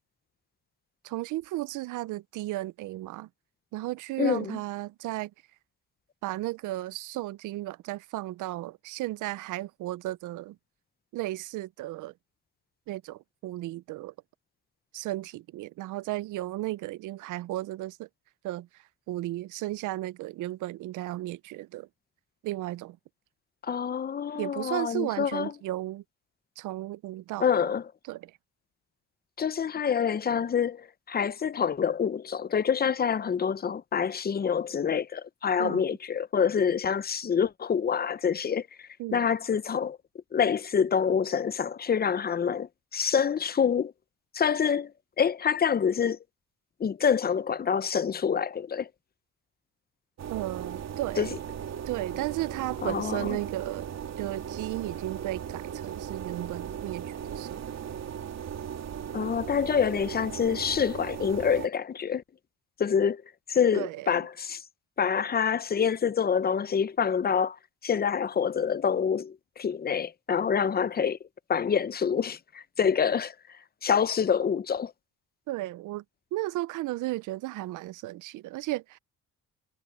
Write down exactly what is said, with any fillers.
重新复制它的 D N A 嘛，然后去让嗯它再把那个受精卵再放到现在还活着的类似的那种狐狸的身体里面，然后再由那个已经还活着的是的狐狸生下那个原本应该要灭绝的另外一种狐狸，也不算哦，是完全你说，由从无到有，嗯，对。就是它有点像是还是同一个物种，对，就像现在有很多种白犀牛之类的快要嗯灭绝，或者是像石虎啊这些，那嗯它是从类似动物身上去让它们生出，算是，诶，它这样子是以正常的管道生出来，对不对？呃，就是对对，但是它本身那哦个就基因已经被改成是原本灭绝的生物。哦，但就有点像是试管婴儿的感觉，就是是对把把他实验室做的东西放到现在还活着的动物体内，然后让它可以繁衍出这个消失的物种。对，我那个时候看的时候也觉得这还蛮神奇的，而且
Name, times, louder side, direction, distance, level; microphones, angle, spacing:
voice 1, 1.0-3.3 3.7-5.3 6.2-10.6 11.1-12.1 12.9-14.1 14.9-18.1 18.4-21.9 22.4-23.0 24.3-26.0 26.6-27.7 28.1-28.4 35.6-35.9 39.0-39.2 50.3-51.4 51.9-53.9 54.2-57.7 63.7-64.3 75.5-76.0 76.3-79.0, right 16 dB, 85° right, 0.6 m, -34 dB
voice 2, 4.2-4.6 23.6-25.5 27.4-27.8 29.4-40.0 40.3-43.9 44.3-44.9 45.2-46.2 46.8-48.9 51.2-51.3 52.8-53.3 59.1-62.2 62.8-63.2 63.5-64.6 65.0-67.6 67.8-71.2 71.5-73.3 73.8-74.9, left 7 dB, 30° left, 0.6 m, -26 dB
sound 1, 50.2-61.7, right 8 dB, 60° right, 3.3 m, -37 dB
cardioid pair, 90°, 30 cm